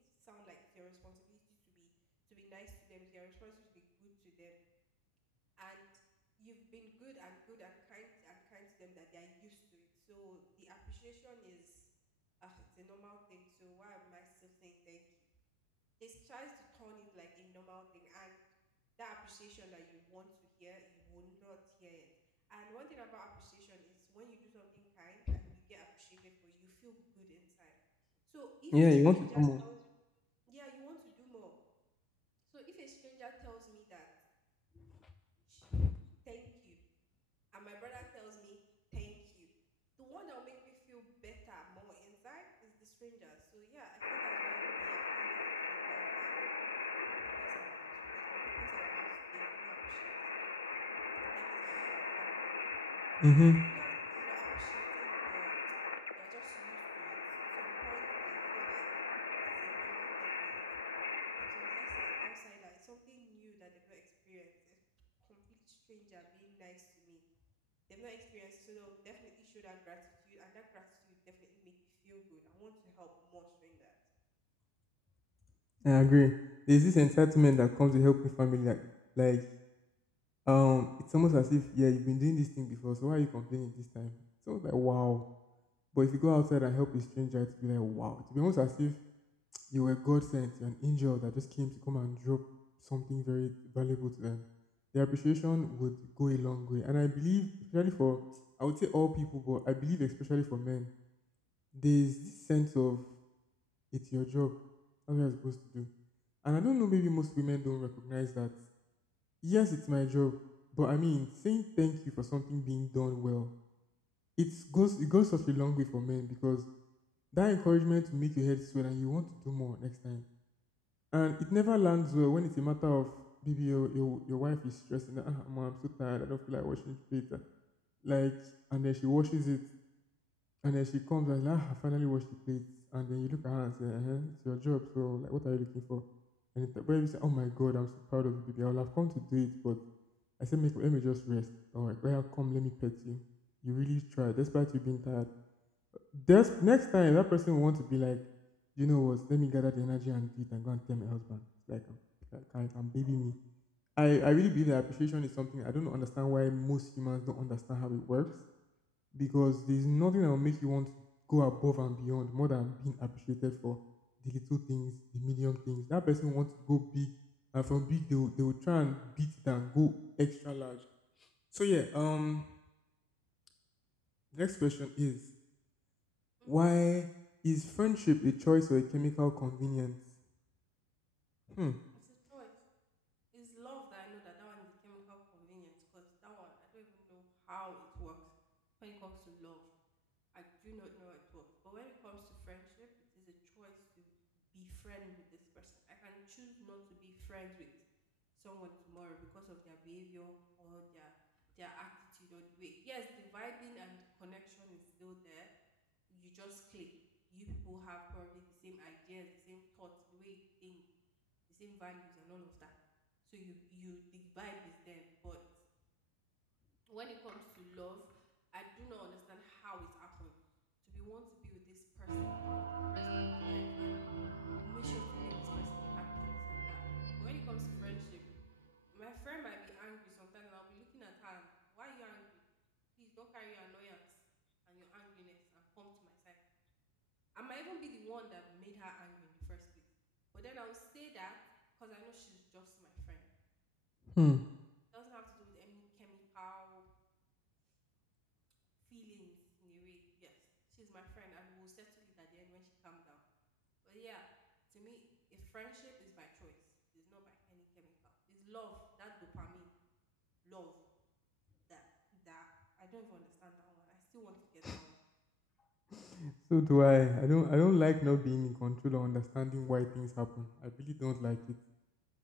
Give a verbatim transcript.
sound like it's your responsibility to be to be nice to them, it's your responsibility to be good to them, and you've been good and good and kind and kind to them that they are used to it. So the appreciation is uh, it's a normal thing. So why am I still saying thank you? It tries to turn it like a normal thing, and that appreciation that you want to hear, you will not hear it. And one thing about appreciation is when you do something kind and you get appreciated for it, you feel good inside. So if Yeah, a you want to stranger come on. tells, yeah, you want to do more. So if a stranger tells me that thank you, and my brother tells me thank you, the one that will make me feel better more inside is the stranger. So yeah, I think that's why we are kind to strangers than the people's our house, because when people's our house they do not appreciate it. That means they're not our family. Mm-hmm. Not not appreciating, but they're just used to it. Some point they feel like it's a normal thing for you to do. But some outside outsider, it's something new that they've not experienced. A complete stranger being nice to me. They've not experienced, so they'll definitely show that gratitude, and that gratitude definitely make me feel good. I want to help more doing that. I agree. There's this entitlement that comes with helping family, like, like um, it's almost as if yeah, you've been doing this thing before, so why are you complaining this time? It's almost like wow. But if you go outside and help a stranger, it's be like wow. It's be almost as if you were God sent, you're an angel that just came to come and drop something very valuable to them. The appreciation would go a long way. And I believe, especially for, I would say all people, but I believe especially for men, there's this sense of it's your job. That's what you're supposed to do. And I don't know, maybe most women don't recognize that. Yes, it's my job, but I mean, saying thank you for something being done well, it goes it goes such a long way for men because that encouragement to make your head swell and you want to do more next time. And it never lands well when it's a matter of maybe your your, your wife is stressing that ah, mom, I'm so tired, I don't feel like washing the plate. Like and then she washes it and then she comes and like, ah, I finally washed the plates. And then you look at her and say, uh it's your job, so like what are you looking for? And it, but if you say, oh my god, I'm so proud of you, baby, I would have come to do it, but I said, make, let me just rest. All right, well, come, let me pet you. You really tried, despite you being tired. Des- next time, that person will want to be like, you know what, let me gather the energy and do it and go and tell my husband. It's like, um, like, can, can baby me. I, I really believe that appreciation is something I don't understand why most humans don't understand how it works because there's nothing that will make you want to go above and beyond more than being appreciated for the little things, the medium things. That person wants to go big, and from big they will, they will try and beat it and go extra large. So yeah, um, next question is why is friendship a choice or a chemical convenience? Hmm. It's a choice. It's love that I know that that one is chemical convenience because that one I don't even know how it works when it comes to love. I do not know how it works. But when it comes to friendship, it is a choice to be friend with this person. I can choose not to be friends with someone tomorrow because of their behavior or their their attitude or the way. Yes, the vibing and connection is still there. You just click. You people have probably the same ideas, the same thoughts, the way you think, the same values and all of that. So you you the vibe is there, but when it comes to love, I do not understand how it happened. To be want to be with this person for the rest of my life and make sure to make this person happy, this and that. But when it comes to friendship, my friend might be angry sometimes and I'll be looking at her and, why are you angry? Please don't carry your annoyance and your angriness and come to my side. I might even be the one that made her angry in the first place. But then I'll say that because I know she's just my friend. Hmm. It doesn't have to do with any chemical feelings in a way. Yes, she's my friend and we'll settle it at the end when she calms down. But yeah, to me, if friendship is by choice, it's not by any chemical. It's love, that dopamine, love, that that I don't even understand that one. I still want to get that one. So do I. I don't I don't like not being in control or understanding why things happen. I really don't like it.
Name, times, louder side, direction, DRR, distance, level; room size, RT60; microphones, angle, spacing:
voice 1, 0.2-1.4 1.7-1.9 2.3-4.6 5.6-5.9 6.4-11.8 12.4-15.0 16.0-18.4 19.0-20.3 20.6-22.1 22.5-27.8 28.3-29.8 30.5-31.5 32.5-34.1 35.5-35.7 36.3-36.8 37.5-38.6 38.9-39.5 40.0-46.4 47.2-50.3 51.3-52.5 53.7-55.5 56.2-58.8 59.6-60.6 60.9-61.0 61.4-64.8 65.3-67.2 67.9-74.0 176.4-176.7 182.1-182.5 183.3-188.3 188.8-189.6 190.3-192.9 193.1-197.7 198.4-201.1 201.6-205.5 206.1-206.9 207.3-210.8 211.5-212.7 213.3-215.4 216.9-220.4 220.8-224.0 224.6-226.8 227.2-228.2 228.9-232.4 233.0-234.1 234.7-236.4 237.3-239.8 240.3-241.4 241.8-243.3 244.9-246.8 248.9-250.3 250.8-253.2 253.8-254.3 254.7-255.0 255.3-256.6 256.9-259.7 260.4-260.8 261.7-261.8 262.1-262.5 262.8-265.0, right 3 dB, 20° right, 0 dB, 1.9 m, -56 dB
voice 2, 28.7-29.6 35.7-35.9 53.2-53.6 75.8-76.3 76.7-78.8 79.2-79.4 80.5-84.1 84.5-85.2 85.9-88.9 89.7-92.4 92.9-93.5 93.8-94.4 94.9-95.9 96.2-98.2 98.6-100.9 101.7-103.0 104.1-104.5 105.1-105.9 106.4-108.5 109.4-110.3 110.7-113.5 114.4-116.6 117.3-120.2 121.1-123.1 123.4-127.4 128.0-128.3 128.7-129.6 130.6-132.6 132.9-136.0 136.6-139.8 140.4-141.5 141.7-143.2 143.6-145.3 146.1-148.2 148.8-151.4 151.7-152.0 152.3-153.3 154.0-158.3 159.1-160.9 161.3-163.8 164.2-167.1 167.5-169.9 170.2-170.8 171.5-172.4 174.3-175.2 176.5-177.1 177.4-180.0 181.6-181.8 244.2-244.4 264.6-264.8 265.9-271.4, left 3 dB, 15° left, 8 dB, 0.3 m, -31 dB
sound 1, 44.0-62.3, left 4 dB, 70° left, 0.6 m, -40 dB
sound 2, 222.1-228.7, right 4 dB, 70° right, 0.5 m, -41 dB
7.1 x 5.6 x 7.3 m, 1.0 s
figure-of-eight pair, 90°, 0 cm